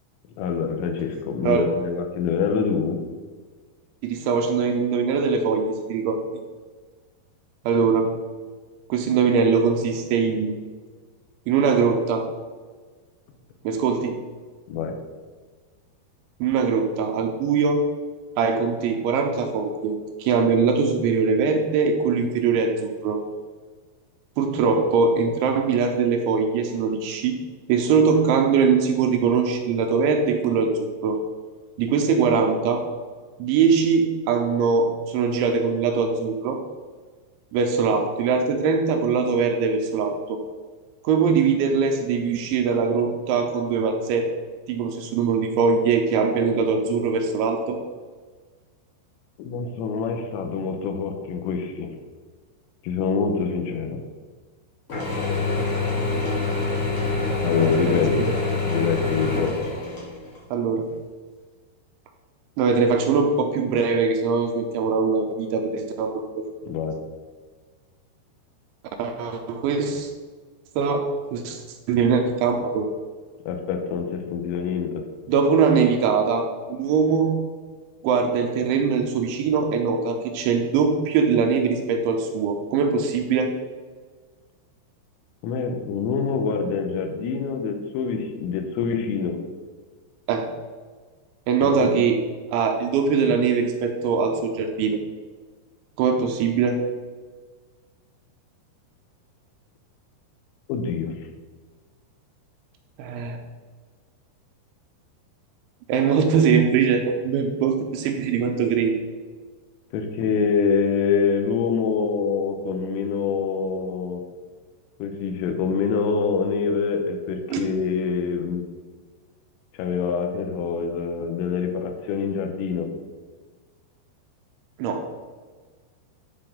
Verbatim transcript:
Allora, Francesco, volevo Ah, fare qualche domanda tu. ti ti stavo facendo indovinare delle foglie, se ti ricordi. Allora, questo indovinello consiste in, in una grotta. Mi ascolti? Vai. In una grotta al buio hai con te quaranta foglie che hanno il lato superiore verde e quello inferiore azzurro. Purtroppo entrambi i lati delle foglie sono lisci e solo toccandole non si può riconoscere il lato verde e quello azzurro. Di queste quaranta, dieci hanno, sono girate con il lato azzurro verso l'alto, le altre trenta con il lato verde verso l'alto. Come puoi dividerle se devi uscire dalla grotta con due mazzetti con lo stesso numero di foglie che abbiano il lato azzurro verso l'alto? Non sono mai stato molto forte in questi, ti sono molto sincero. Allora, ripeti, ripeti un po'. Allora, no, te ne faccio uno un po' più breve, che sennò smettiamo la una vita per restare. Vai. Uh, questo, questo nel campo. Aspetta, non si è sentito niente. Dopo una nevicata, un uomo guarda il terreno del suo vicino e nota che c'è il doppio della neve rispetto al suo. Com'è possibile? Come un uomo guarda il giardino del suo, vic- del suo vicino. Eh, e nota che ha il doppio della neve rispetto al suo giardino. Com'è possibile? Oddio. Eh, è molto semplice, è molto più semplice di quanto credi. Perché l'uomo con meno, come si dice, con meno neve è perché aveva, che so, il- delle riparazioni in giardino. No,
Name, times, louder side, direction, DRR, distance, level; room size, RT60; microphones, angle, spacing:
voice 1, 0.4-3.0 14.7-14.9 49.4-51.9 52.8-54.0 57.4-58.2 58.7-59.6 66.7-66.9 73.5-74.9 85.4-89.4 91.8-92.0 100.7-101.2 109.9-114.2 115.0-118.6 119.8-122.9, left 6 dB, 90° left, 4 dB, 3.5 m, -25 dB
voice 2, 4.0-6.2 7.7-8.1 8.9-10.5 11.5-12.3 13.6-14.1 16.4-17.8 18.4-23.2 24.4-27.4 27.7-31.2 31.8-32.8 33.4-36.6 37.5-40.2 41.0-44.3 44.7-47.8 57.6-58.3 60.5-60.9 62.6-66.4 69.0-70.1 70.8-71.6 71.9-72.9 75.3-77.3 78.0-83.5 90.3-90.5 91.5-92.2 92.5-95.0 96.0-96.8 103.0-103.4 105.9-109.0 117.5-117.6 124.8-125.1, right 5 dB, 80° right, 3 dB, 2.8 m, -22 dB
Mechanisms / Drill, 54.9-60.4, left 3 dB, 55° left, 1.5 m, -25 dB
12.0 x 4.5 x 3.7 m, 1.5 s
omnidirectional pair, 5.8 m